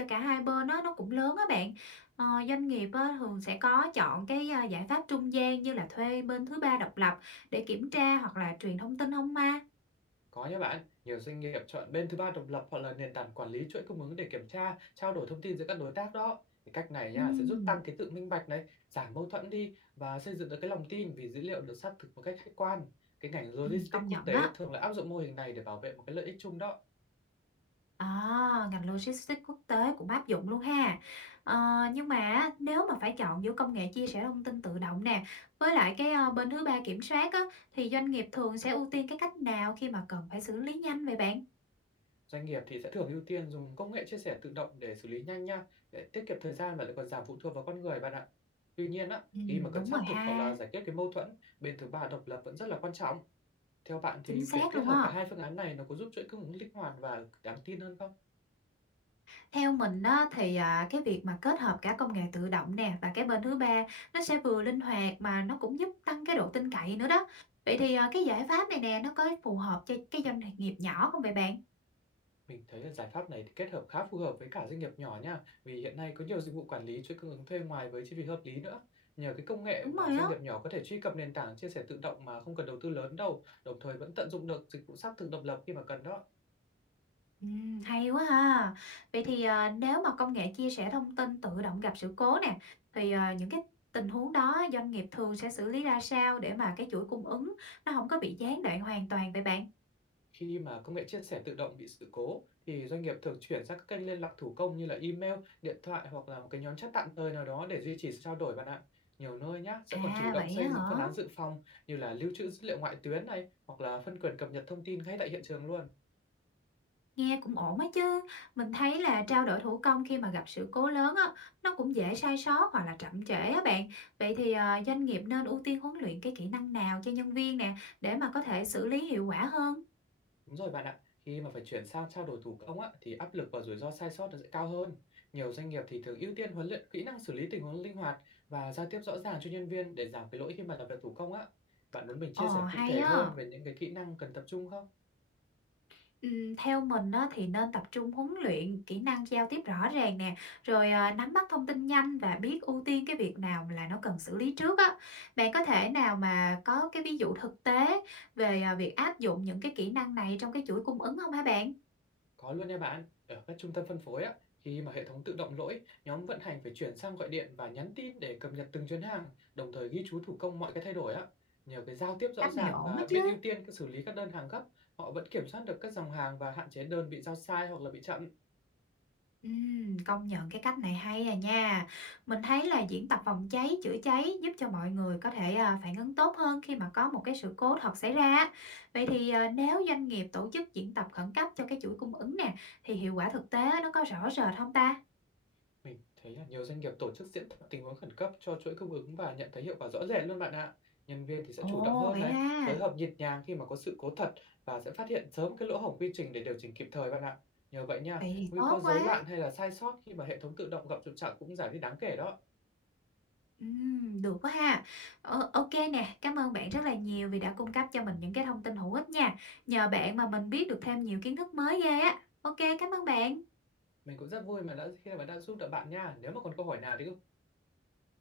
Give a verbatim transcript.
cả hai bên á, nó cũng lớn á bạn. Ờ, doanh nghiệp á, thường sẽ có chọn cái, a, giải pháp trung gian như là thuê bên thứ ba độc lập để kiểm tra hoặc là truyền thông tin hông ma? Có nhé bạn, nhiều doanh nghiệp chọn bên thứ ba độc lập hoặc là nền tảng quản lý chuỗi cung ứng để kiểm tra, trao đổi thông tin giữa các đối tác đó. Cái cách này nha sẽ giúp tăng Ừm. cái sự minh bạch này, giảm mâu thuẫn đi và xây dựng được cái lòng tin vì dữ liệu được xác thực một cách khách quan. Cái ngành Ừm, logistics công quốc nhận tế đó. thường là áp dụng mô hình này để bảo vệ một cái lợi ích chung đó. À, ngành logistics quốc tế cũng áp dụng luôn ha. Ờ, nhưng mà á, nếu mà phải chọn giữa công nghệ chia sẻ thông tin tự động nè, với lại cái, ơ, bên thứ ba kiểm soát á, thì doanh nghiệp thường sẽ ưu tiên cái cách nào khi mà cần phải xử lý nhanh vậy bạn? Doanh nghiệp thì sẽ thường ưu tiên dùng công nghệ chia sẻ tự động để xử lý nhanh nha, để tiết kiệm thời gian và lại còn giảm phụ thuộc vào con người bạn ạ. Tuy nhiên á, khi mà Ừm, cần đúng xác rồi thực hoặc ha, là giải quyết cái mâu thuẫn, bên thứ ba độc lập vẫn rất là quan trọng. Theo bạn chính thì việc xác kết luôn hợp cả á. hai phương án này nó có giúp chuỗi cung ứng linh hoạt và đáng tin hơn không? Theo mình á, thì, à, cái việc mà kết hợp cả công nghệ tự động nè và cái bên thứ ba nó sẽ vừa linh hoạt mà nó cũng giúp tăng cái độ tin cậy nữa đó. Vậy thì, ờ, cái giải pháp này nè, nó có phù hợp cho cái doanh nghiệp nhỏ không vậy bạn? Mình thấy là giải pháp này thì kết hợp khá phù hợp với cả doanh nghiệp nhỏ nha, vì hiện nay có nhiều dịch vụ quản lý chuỗi cung ứng thuê ngoài với chi phí hợp lý nữa. Nhờ cái công nghệ Đúng mà rồi doanh á. nghiệp nhỏ có thể truy cập nền tảng chia sẻ tự động mà không cần đầu tư lớn đâu, đồng thời vẫn tận dụng được dịch vụ xác thực độc lập khi mà cần đó. Ừm, hay quá ha. Vậy thì, ờ, nếu mà công nghệ chia sẻ thông tin tự động gặp sự cố nè, thì, ờ, những cái tình huống đó doanh nghiệp thường sẽ xử lý ra sao để mà cái chuỗi cung ứng nó không có bị gián đoạn hoàn toàn vậy bạn? Khi mà công nghệ chia sẻ tự động bị sự cố thì doanh nghiệp thường chuyển sang các kênh liên lạc thủ công như là email, điện thoại hoặc là một cái nhóm chat tạm thời nào đó để duy trì sự trao đổi bạn ạ. Nhiều nơi nhá sẽ còn chủ À, động vậy á xây dựng phương hả? án dự phòng như là lưu trữ dữ liệu ngoại tuyến này hoặc là phân quyền cập nhật thông tin ngay tại hiện trường luôn. Nghe cũng ổn á chứ. Mình thấy là trao đổi thủ công khi mà gặp sự cố lớn á, nó cũng dễ sai sót hoặc là chậm trễ á bạn. Vậy thì, ờ, doanh nghiệp nên ưu tiên huấn luyện cái kỹ năng nào cho nhân viên nè, để mà có thể xử lý hiệu quả hơn? Đúng rồi bạn ạ. Khi mà phải chuyển sang trao đổi thủ công á, thì áp lực và rủi ro sai sót nó sẽ cao hơn. Nhiều doanh nghiệp thì thường ưu tiên huấn luyện kỹ năng xử lý tình huống linh hoạt và giao tiếp rõ ràng cho nhân viên để giảm cái lỗi khi mà làm việc thủ công á. Bạn muốn mình chia sẻ Ờ, cụ hay thể á. hơn về những cái kỹ năng cần tập trung không? Ừm, theo mình á, thì nên tập trung huấn luyện kỹ năng giao tiếp rõ ràng nè, rồi, ờ, nắm bắt thông tin nhanh và biết ưu tiên cái việc nào là nó cần xử lý trước á. Bạn có thể nào mà có cái ví dụ thực tế về, à, việc áp dụng những cái kỹ năng này trong cái chuỗi cung ứng không hả bạn? Có luôn nha bạn. Ở các trung tâm phân phối á, khi mà hệ thống tự động lỗi, nhóm vận hành phải chuyển sang gọi điện và nhắn tin để cập nhật từng chuyến hàng, đồng thời ghi chú thủ công mọi cái thay đổi á. Nhờ cái giao tiếp rõ Cách này ràng ổn á và biết ưu chứ. tiên cái xử lý các đơn hàng gấp, họ vẫn kiểm soát được các dòng hàng và hạn chế đơn bị giao sai hoặc là bị chậm. Ừm, công nhận cái cách này hay à nha. Mình thấy là diễn tập phòng cháy, chữa cháy giúp cho mọi người có thể, à, phản ứng tốt hơn khi mà có một cái sự cố thật xảy ra á. Vậy thì, ờ, nếu doanh nghiệp tổ chức diễn tập khẩn cấp cho cái chuỗi cung ứng nè, thì hiệu quả thực tế nó có rõ rệt không ta? Mình thấy là nhiều doanh nghiệp tổ chức diễn tập tình huống khẩn cấp cho chuỗi cung ứng và nhận thấy hiệu quả rõ rệt luôn bạn ạ. Nhân viên thì sẽ chủ động Ồ, hơn vậy này, phối ha. hợp nhịp nhàng khi mà có sự cố thật và sẽ phát hiện sớm cái lỗ hổng quy trình để điều chỉnh kịp thời bạn ạ. Nhờ vậy nha, Vậy thì nguy cơ tốt rối quá. loạn hay là sai sót khi mà hệ thống tự động gặp trục trặc cũng giảm đi đáng kể đó. Ừm, được quá ha. Ờ, ô nè, cảm ơn bạn rất là nhiều vì đã cung cấp cho mình những cái thông tin hữu ích nha. Nhờ bạn mà mình biết được thêm nhiều kiến thức mới ghê á. Ok, cảm ơn bạn. Mình cũng rất vui mà đã khi mà đã giúp đỡ bạn nha. Nếu mà còn câu hỏi nào thì cứ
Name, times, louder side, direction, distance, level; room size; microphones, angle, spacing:
voice 1, 0.0-9.6 17.1-17.7 23.6-24.5 28.0-29.4 29.7-41.4 49.3-50.6 54.3-55.1 59.3-71.6 79.8-80.3 87.4-93.6 93.9-99.7 109.9-111.1 117.2-129.8 142.4-143.3 146.2-161.7 172.5-173.3 179.4-195.0 201.6-202.8 208.2-209.2 213.6-222.1 222.6-223.4, left 3 dB, 75° left, 0.8 m, -32 dB
voice 2, 10.3-16.4 16.7-22.9 23.2-24.0 24.3-26.8 42.3-45.6 45.9-48.2 48.8-49.2 49.5-53.2 53.9-58.1 72.5-78.8 79.2-86.2 100.3-102.4 102.7-108.8 109.2-113.4 113.8-115.9 130.5-131.0 131.3-141.5 141.9-144.8 162.4-164.3 164.6-169.3 169.6-171.2 171.7-174.6 175.0-178.3 195.8-200.7 201.1-202.3 202.7-207.3 207.7-208.2 208.5-212.4 224.1-227.1, left 3 dB, 35° left, 0.5 m, -39 dB
3.8 x 2.8 x 2.2 m
head